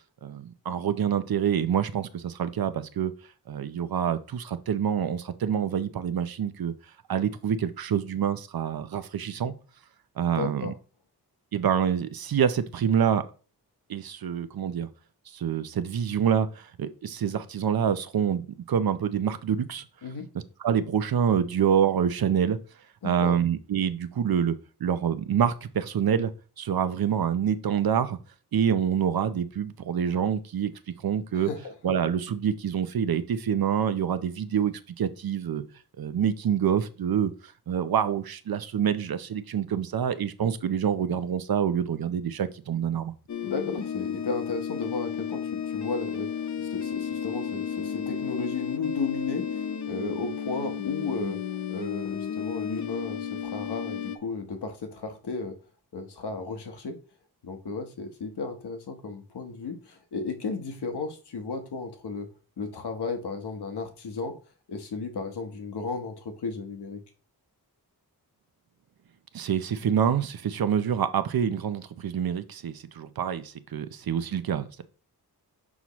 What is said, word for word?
hem, un regain d'intérêt et moi je pense que ça sera le cas parce que, heu, il y aura tout sera tellement on sera tellement envahi par les machines qu'aller trouver quelque chose d'humain sera rafraîchissant. Hem D'accord. et ben, s'il y a cette prime-là et ce comment dire? Ce cette vision-là, heu, ces artisans-là seront comme un peu des marques de luxe. Mmh mh. Ce sera les prochains, heu, Dior, heu, Chanel, D'accord. hem et du coup le le leur, heu, marque personnelle sera vraiment un étendard et on aura des pubs pour des gens qui expliqueront que, voilà, le soulier qu'ils ont fait, il a été fait main. Il y aura des vidéos explicatives, heu heu, making of de, heu: «Waouh, ch la semelle, je la sélectionne comme ça» et je pense que les gens regarderont ça au lieu de regarder des chats qui tombent d'un arbre. D'accord, donc c'est hyper intéressant de voir à quel point tu tu vois le le ce ce justement ces ces ces technologies nous dominer, heu, au point où, heu heu, justement l'humain se fera rare et du coup, de par cette rareté, heu heu, sera recherché. Donc, heu, ouais, c'est c'est hyper intéressant comme point de vue et et quelle différence tu vois toi entre le le travail par exemple d'un artisan et celui par exemple d'une grande entreprise numérique? C'est c'est fait main, c'est fait sur mesure. A après une grande entreprise numérique, c'est c'est toujours pareil, c'est que c'est aussi le cas. C'est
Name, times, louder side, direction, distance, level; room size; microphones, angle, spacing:
voice 1, 0.2-3.1 3.5-6.7 7.1-9.5 10.2-10.7 11.5-13.2 13.9-14.9 15.3-19.8 20.6-22.6 23.0-24.5 24.8-26.3 26.6-28.2 28.5-30.7 31.0-31.5 31.8-35.6 36.0-43.1 69.3-74.8, right 8 dB, 65° right, 0.6 m, -26 dB
voice 2, 10.3-10.7 20.0-20.3 23.0-23.3 31.3-31.7 43.4-49.6 49.9-51.4 51.7-55.5 55.9-57.0 57.4-62.3 62.6-64.3 64.7-67.0, left 4 dB, 80° left, 1.2 m, -34 dB
sound 1, 43.3-54.2, left 8 dB, 45° left, 0.6 m, -33 dB
6.1 x 5.6 x 3.0 m
wide cardioid pair, 150°, 39 cm